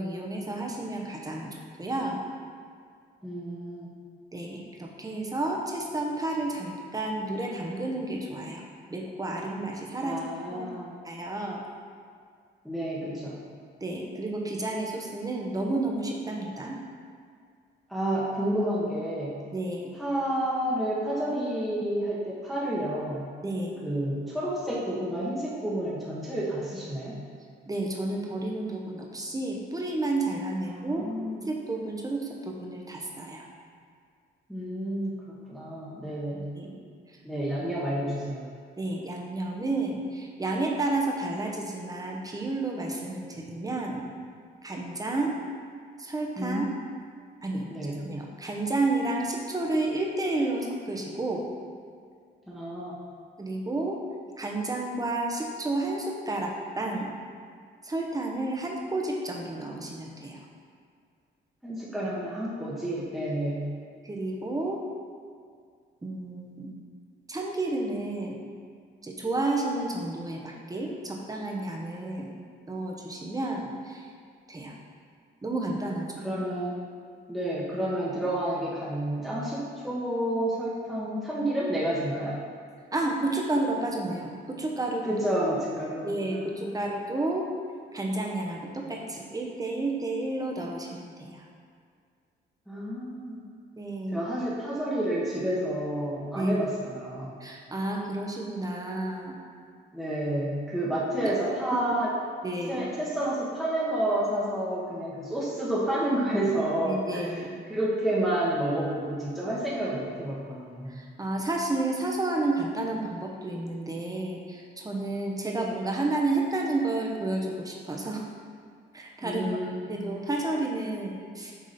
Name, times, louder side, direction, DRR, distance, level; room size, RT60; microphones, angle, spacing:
voice 1, 0.0-2.2 4.3-10.2 10.5-10.7 11.0-11.6 13.8-16.8 19.5-19.9 23.4-23.8 27.7-33.4 36.3-36.8 37.6-37.7 38.8-44.0 44.6-45.4 46.0-46.7 47.4-51.5 53.4-54.0 54.4-57.2 57.8-60.4 64.0-64.8 66.0-66.7 67.3-68.4 69.0-72.3 72.7-74.1 74.5-74.7 75.4-76.2 82.9-85.2 86.0-87.5 87.9-91.4 93.7-94.2 96.3-96.6 97.4-99.4 101.2-101.3 102.4-102.8 106.8-107.5 110.9-118.2 118.9-119.4 119.9-121.5, right 2 dB, 20° right, 0 dB, 1.0 m, -31 dB
voice 2, 3.2-3.9 10.0-10.9 12.6-13.4 17.9-19.3 20.0-23.2 23.8-27.1 30.6-31.4 34.5-36.4 37.2-38.5 46.4-46.6 47.7-48.0 52.5-53.0 61.6-63.6 76.2-76.8 77.3-82.3 85.0-86.9 92.7-93.4 94.1-97.3 99.9-102.1 102.7-107.3 107.7-111.0 119.2-119.9, right 1 dB, ahead, -7 dB, 1.2 m, -30 dB
6.4 x 3.8 x 4.2 m, 2.1 s
cardioid pair, 90°, 20 cm